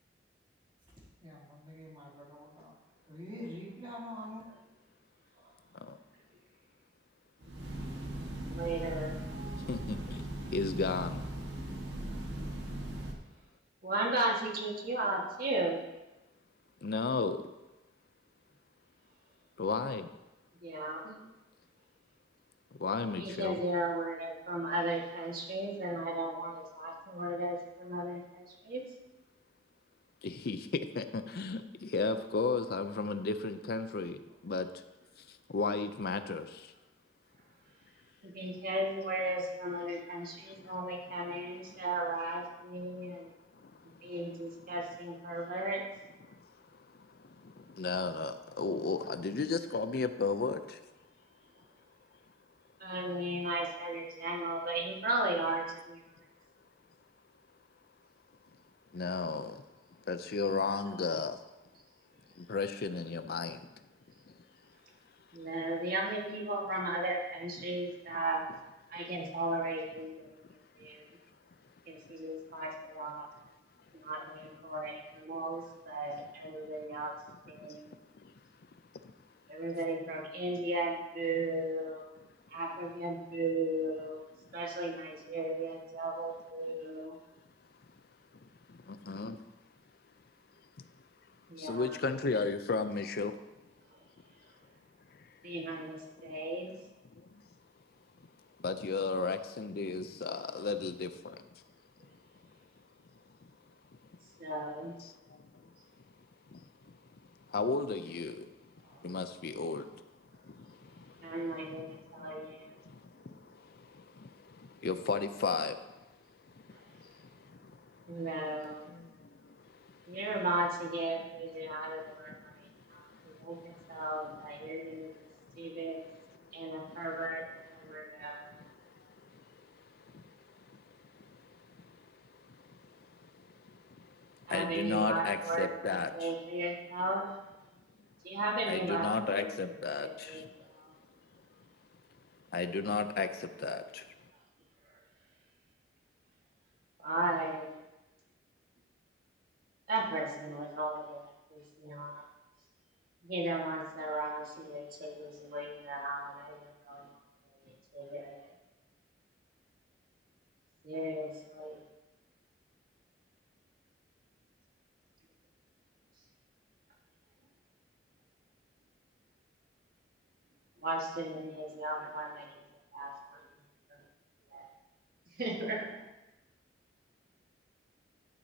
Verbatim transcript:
He's gone. Well, I'm not teaching you how to. No. Why? Yeah. Why, Mitchell? Because you're a learner from other countries, and I don't want to talk to learners from other countries. Yeah, yeah, of course, I'm from a different country, but why it matters? Because learners from other countries only come into our meeting and be discussing perverts. No, no. Oh, oh, did you just call me a pervert? I mean, I said in general, but you probably are to me. No, that's your wrong uh, impression in your mind. No, the only people from other countries that I can tolerate is you can see these parts a lot, not me for animals, but everybody else. Everybody from India, boo, African, boo, especially Nigerian, double boo. Mm-hmm. Yeah. So which country are you from, Michelle? The United States. But your accent is uh, a little different. So, how old are you? You must be old. I'm not going to tell you. You're forty-five. No. You're about to get figured out of the work right now. You can tell that you're going to be stupid and a pervert and a weirdo. I do not accept that. Do you have any I do not accept that. I do not accept that. Why? That person was already not. You don't want to around see their titties way down. I don't know if they seriously. Watched it in his young when I used to pass on.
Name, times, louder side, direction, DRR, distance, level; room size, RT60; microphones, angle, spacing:
voice 1, 1.2-2.7 3.1-4.4, left 1 dB, 30° right, -4 dB, 2.8 m, -45 dB
Train, 7.4-13.1, right 1 dB, 85° right, 1.5 m, -39 dB
voice 2, 8.4-9.1 13.8-15.8 20.6-21.2 23.2-28.9 38.2-43.3 44.0-45.8 52.8-56.0 60.5-60.6 65.3-68.5 68.9-70.4 70.8-71.1 71.9-73.3 73.9-77.1 77.5-77.8 79.5-82.1 82.5-84.3 84.5-87.2 91.5-92.1 95.4-96.7 104.4-105.0 108.8-109.0 111.2-112.7 116.7-116.8 118.1-118.9 120.1-125.2 125.5-126.0 126.5-128.4 134.5-137.4 138.2-140.4 140.7-140.9 147.0-147.7 149.9-152.2 153.2-157.2 157.5-158.5 160.8-161.8 170.8-172.6 172.9-173.4 173.9-174.0 174.5-174.7 175.3-175.9, right 1 dB, 55° right, -1 dB, 1.7 m, -36 dB
voice 3, 9.7-10.3 10.5-11.2 16.8-17.4 19.6-20.1 22.8-23.5 30.2-34.7 35.5-36.7 43.6-43.9 46.3-46.4 46.7-46.9 47.2-50.8 58.9-59.6 60.1-61.4 62.4-63.6 77.6-77.7 78.1-78.3 88.7-89.4 90.8-90.9 91.6-93.4 96.2-96.3 98.6-101.4 105.3-105.5 106.5-106.9 107.5-108.5 109.0-110.0 110.4-111.3 112.2-112.3 112.9-115.8 116.5-118.1 119.0-120.1 122.5-122.7 123.1-123.5 125.4-125.6 126.4-126.6 127.9-128.0 128.8-131.6 131.8-132.0 132.4-134.2 134.5-136.3 138.7-140.4 142.5-144.1, left 4 dB, 60° left, 10 dB, 0.5 m, -35 dB
11.5 x 9.8 x 2.8 m, 0.99 s
head